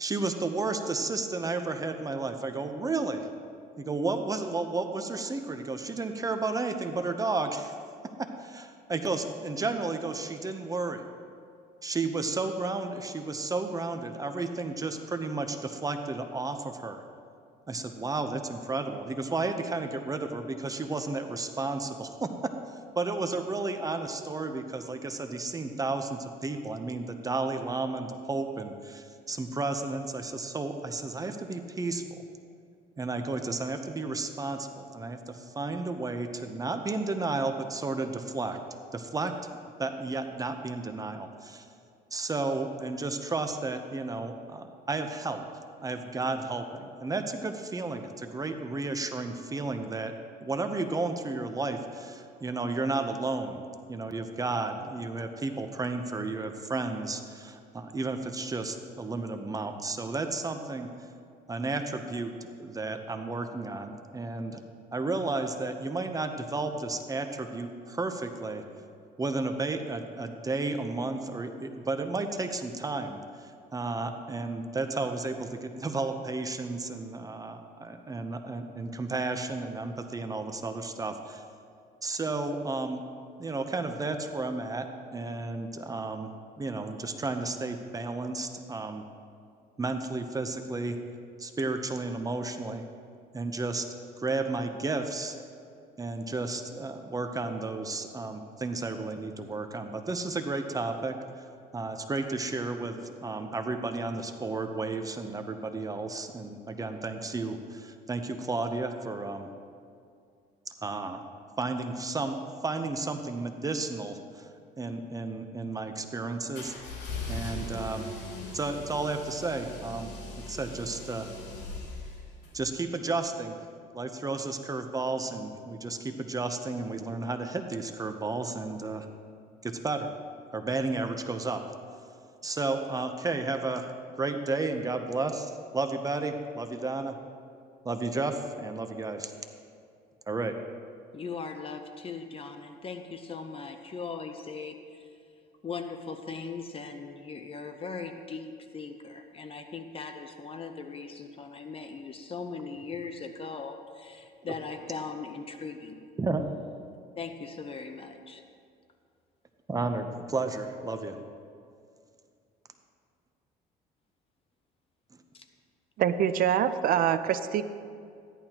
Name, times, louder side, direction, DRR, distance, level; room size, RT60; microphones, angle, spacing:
voice 1, 0.0-3.3 3.8-7.7 8.2-11.0 11.8-17.0 17.7-22.4 23.0-32.2 33.0-38.6 38.9-39.3 39.8-41.7 42.1-45.4 45.8-50.1 50.4-60.9 61.5-64.6 64.9-68.6 69.2-81.4 82.0-83.0 83.4-84.9 85.1-86.3 86.6-89.0 89.8-91.0 91.4-92.8 93.3-93.9 94.2-95.4 96.0-101.1 101.7-109.5 110.8-111.2 111.6-112.4 112.6-114.5 114.8-116.7 117.3-118.1 118.5-120.1 120.4-121.3 122.5-123.6 123.9-129.1 129.6-130.1 130.5-131.6 132.4-133.9 134.2-137.2 137.8-139.3 140.3-140.5 156.2-156.4 159.7-161.2, right 3 dB, 20° right, 6 dB, 0.7 m, -32 dB
sound 1, 116.5-122.5, left 2 dB, 85° left, 2.7 m, -39 dB
voice 2, 141.1-145.1 145.6-156.1 157.2-158.4 165.3-165.5, left 5 dB, 35° left, 7 dB, 0.7 m, -39 dB
voice 3, 166.0-167.6, right 9 dB, 60° right, 13 dB, 0.5 m, -25 dB
13.5 x 11.0 x 2.9 m, 2.3 s
cardioid pair, 110°, 17 cm